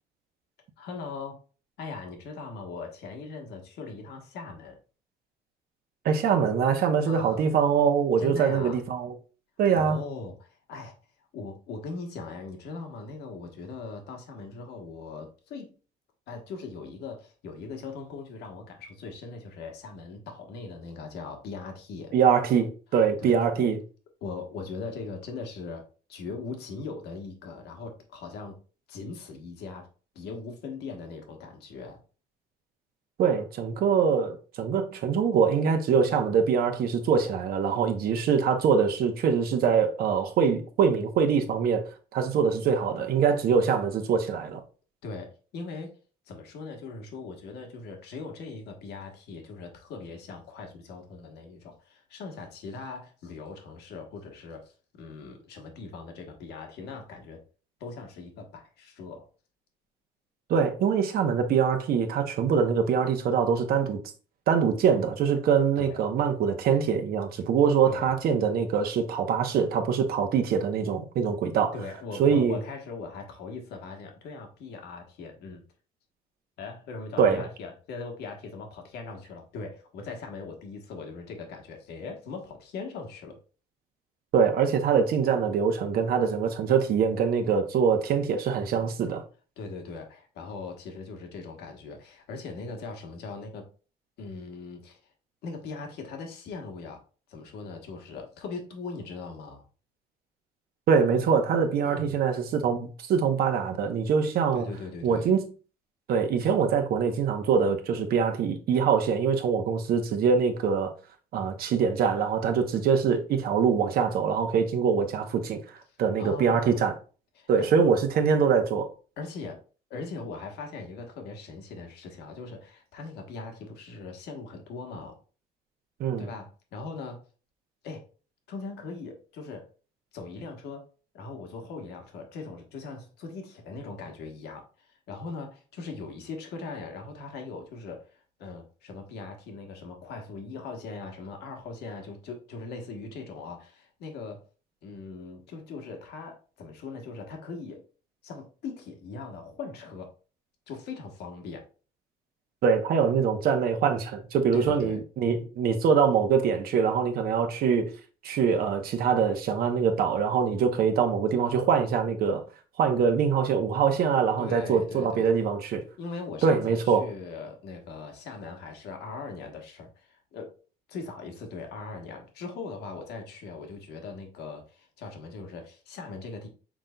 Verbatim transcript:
Hello，哎呀，你知道吗？我前一阵子去了一趟厦门哎，厦门啊，厦门是个好地啊，方哦，我就真的在那个地呀？方哦。对呀，哦，哎，我我跟你讲呀，你知道吗？那个，我觉得到厦门之后，我最，哎，就是有一个有一个交通工具让我感受最深的就是厦门岛内的那个叫 B R T。B R T，对对，B R T，我我觉得这个真的是绝无仅有的一个，然后好像仅此一家，别无分店的那种感觉。对，整个整个全中国应该只有厦门的 B R T 是做起来了，然后以及是它做的是确实是在呃惠惠民惠利方面，它是做的是最好的，应该只有厦门是做起来了。对，因为怎么说呢，就是说，我觉得就是只有这一个 B R T，就是特别像快速交通的那一种，剩下其他旅游城市或者是嗯什么地方的这个 B R T，那感觉都像是一个摆设。对，因为厦门的 B R T，它全部的那个 B R T 车道都是单独单独建的，就是跟那个对曼谷的天铁一样，只不过说它对建的那个是跑巴士，它不是跑地铁的那种那种轨道，对，我我我所以开始我还头一次发现，对呀，B R T，嗯，哎，为什么叫 对 B R T 啊？现在这个 B R T 怎么跑天上去了？对，我在厦门，我第一次我就是这个感觉，哎，怎么跑天上去了？对，而且它的进站的流程跟它的整个乘车体验跟那个坐天铁是很相似的。对对对，然后其实就是这种感觉，而且那个叫什么叫那个，嗯，那个 B R T 它的线路呀，怎么说呢，就是特别多，你知道吗？对，没错，它的 B R T 现嗯，在是四通四通八达的。你就像对对对对对，我经，对，以前我在国内经常坐的就是 B R T 一号线，因为从我公司直接那个呃起点站，然后它就直接是一条路往下走，然后可以经过我家附近的那个 B R T 啊，站。对，所以我是天天都在坐。而且而且我还发现一个特别神奇的事情啊，就是它那个 B R T 不是线路很多吗？对嗯，吧？然后呢，哎，中间可以就是走一辆车，然后我坐后一辆车，这种就像坐地铁的那种感觉一样。然后呢，就是有一些车站呀，然后它还有就是嗯什么 B R T 那个什么快速一号线呀，什么二号线啊，就就就是类似于这种啊，那个嗯就就是它怎么说呢？就是它可以像地铁一样的换车，就非常方便。对，它有那种站内换乘，就比如说你对对对你你坐到某个点去，然后你可能要去去呃其他的翔安那个岛，然后你就可以到某个地方去换一下那个换一个令号线五号线啊，然后你再坐对对对。坐到别的地方去。因为我对，上次去没错。那个厦门还是二二年的事儿，呃，最早一次对二二年之后的话，我再去啊我就觉得那个叫什么，就是厦门这个地。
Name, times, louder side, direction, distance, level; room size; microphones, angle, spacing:
voice 1, 0.8-1.4 1.8-4.8 7.0-7.5 8.2-8.8 9.7-10.9 11.3-15.7 16.3-22.1 23.2-23.7 24.2-25.8 26.1-28.6 28.9-29.9 30.1-32.0 45.0-45.3 45.5-46.0 46.3-57.4 57.8-59.3 65.8-66.0 67.9-68.1 71.7-75.6 76.6-83.4 89.6-93.7 94.2-95.0 95.4-97.0 97.3-99.6 101.8-102.2 104.5-105.3 115.9-116.8 117.3-117.7 119.2-119.6 119.9-125.2 126.2-127.2 127.8-128.1 128.5-129.7 130.1-130.9 131.1-144.4 144.8-147.8 148.2-150.1 150.7-151.7 154.5-155.0 164.4-165.3 166.0-170.6 170.9-176.5, left 4 dB, 75° left, 1.2 m, -40 dB
voice 2, 6.0-9.1 9.6-10.0 22.1-23.8 33.2-44.6 60.5-64.0 64.5-71.7 72.2-72.6 77.2-77.4 84.3-89.2 100.9-104.7 105.0-105.5 106.1-110.9 111.3-116.9 117.5-118.9 126.0-126.3 152.6-157.9 158.2-162.4 162.8-165.8 166.4-167.1, right 6 dB, 65° right, 0.9 m, -24 dB
6.0 x 3.9 x 2.2 m
cardioid pair, 110°, 17 cm